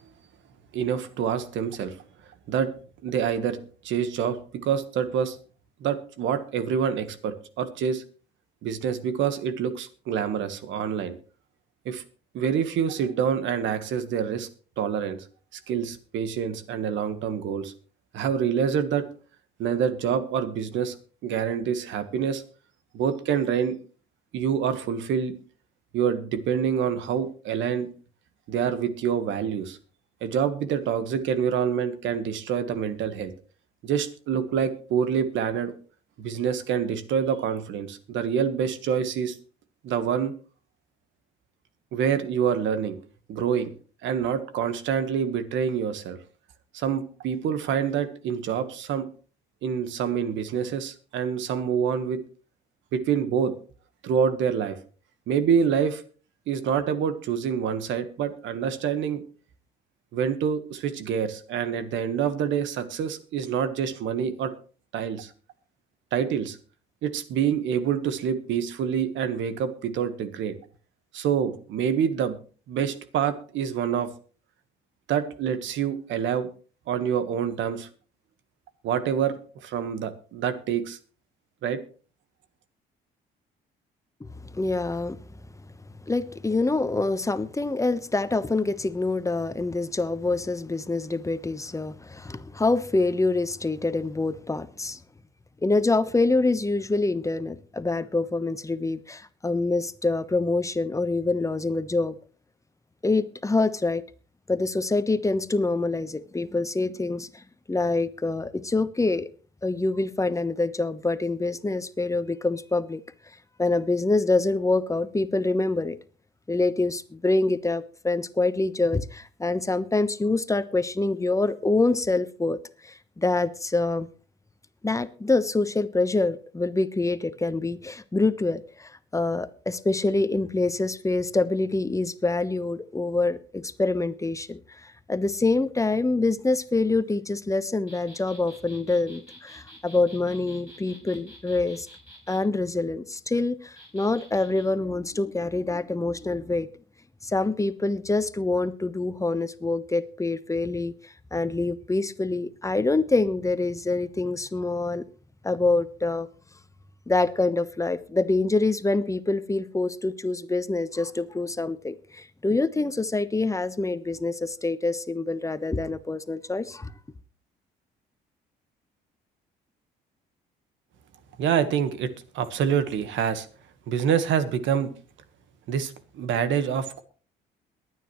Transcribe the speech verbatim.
enough to ask themselves that they either chase jobs because that was that's what everyone expects, or chase business because it looks glamorous online. If very few sit down and access their risk tolerance, skills, patience, and a long-term goals, I have realized that neither job or business guarantees happiness. Both can drain you or fulfill you depending on how aligned they are with your values. A job with a toxic environment can destroy the mental health. Just look like poorly planned business can destroy the confidence. The real best choice is the one where you are learning, growing, and not constantly betraying yourself. Some people find that in jobs, some in some in businesses, and some move on with between both throughout their life. Maybe life is not about choosing one side, but understanding when to switch gears. And at the end of the day, success is not just money or tiles titles. It's being able to sleep peacefully and wake up without regret. So maybe the best path is one of that lets you alive on your own terms, whatever from the that takes, right? Yeah, like you know uh, something else that often gets ignored uh, in this job versus business debate is uh, how failure is treated in both parts. In a job, failure is usually internal: a bad performance review, a missed uh, promotion, or even losing a job. It hurts, right? But the society tends to normalize it. People say things like, uh, it's okay, uh, you will find another job. But in business, failure becomes public. When a business doesn't work out, people remember it. Relatives bring it up, friends quietly judge, and sometimes you start questioning your own self worth. That's uh, that the social pressure will be created can be brutal, uh, especially in places where stability is valued over experimentation. At the same time, business failure teaches lesson that job often doesn't, about money, people, risk, and resilience. Still, not everyone wants to carry that emotional weight. Some people just want to do honest work, get paid fairly, and live peacefully. I don't think there is anything small about uh, that kind of life. The danger is when people feel forced to choose business just to prove something. Do you think society has made business a status symbol rather than a personal choice? Yeah, I think it absolutely has. Business has become this badge of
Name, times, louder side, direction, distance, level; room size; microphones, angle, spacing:
voice 1, 0.7-2.0 2.5-2.8 3.0-5.4 5.8-8.0 8.6-11.2 11.8-12.0 12.3-14.5 14.8-15.3 15.5-17.7 18.1-19.1 19.6-21.0 21.2-22.4 22.9-23.8 24.3-25.4 25.9-27.9 28.5-29.8 30.2-33.3 33.8-35.7 36.2-39.4 39.8-40.4 41.9-43.0 43.3-43.7 44.0-46.2 46.7-49.1 49.6-52.2 52.9-53.6 54.0-54.8 55.3-56.0 56.5-59.2 60.1-64.6 64.9-65.3 66.1-66.6 67.0-70.6 71.1-72.4 72.7-74.1 75.1-76.5 76.9-77.9 78.8-81.0 81.6-81.8 171.4-173.5 173.9-174.9 175.7-177.0, right 8 dB, 75° right, 1.5 m, -26 dB
voice 2, 84.2-85.2 86.1-95.0 95.6-102.1 103.0-104.0 104.5-107.4 107.7-109.3 109.6-113.0 113.6-116.0 116.5-122.6 122.8-124.1 124.8-141.9 142.3-146.7 147.2-155.0 155.4-156.3 157.1-166.9, left 3 dB, 15° left, 1.1 m, -26 dB
sound 1, 137.9-142.4 143.8-144.6, equal, 10° right, 7.6 m, -49 dB
22.0 x 9.4 x 3.2 m
supercardioid pair, 70°, 20 cm